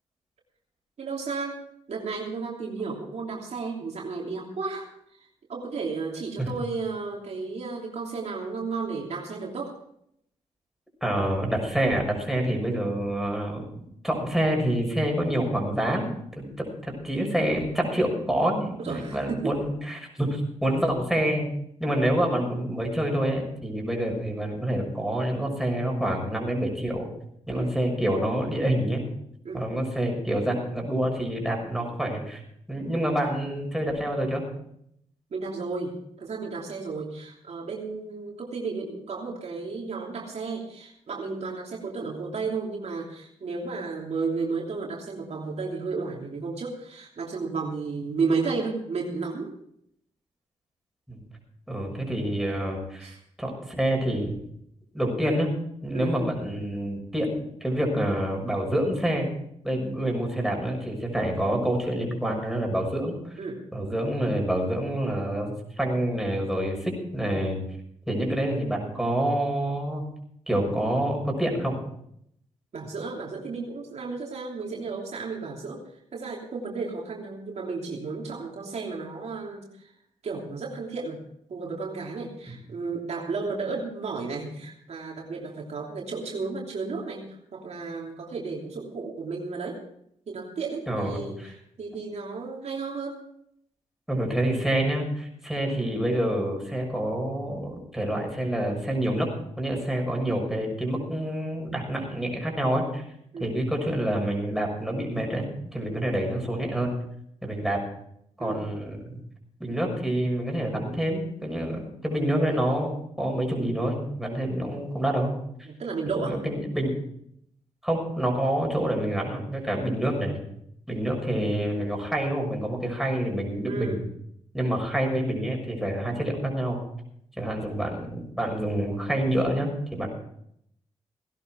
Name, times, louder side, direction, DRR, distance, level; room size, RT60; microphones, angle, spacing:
voice 1, 1.0-1.6 1.9-4.9 5.2-9.7 18.8-19.4 27.5-27.7 29.4-29.6 35.3-49.5 53.0-53.2 55.9-56.1 63.4-63.6 72.7-75.8 76.1-79.9 80.2-81.2 81.5-87.3 87.5-89.8 90.3-93.2 103.3-103.5 108.4-108.7 115.7-116.4 123.6-124.0, right 4 dB, 65° right, -1 dB, 3.1 m, -33 dB
voice 2, 11.0-13.6 14.0-21.4 21.8-27.1 27.5-29.1 29.5-32.4 32.7-34.4 51.1-51.2 51.7-53.1 53.4-54.3 54.9-55.6 55.8-59.3 59.6-63.1 63.7-67.6 68.1-70.0 70.5-71.8 90.9-91.5 94.1-99.3 99.6-103.0 103.4-105.4 105.7-106.9 107.4-107.8 108.4-109.2 109.6-115.3 115.6-115.7 116.1-116.9 117.8-120.4 120.9-124.0 124.5-126.8 127.4-130.1, right 1 dB, ahead, 0 dB, 6.4 m, -27 dB
18.0 x 11.5 x 4.6 m, 0.71 s
cardioid pair, 60°, 12 cm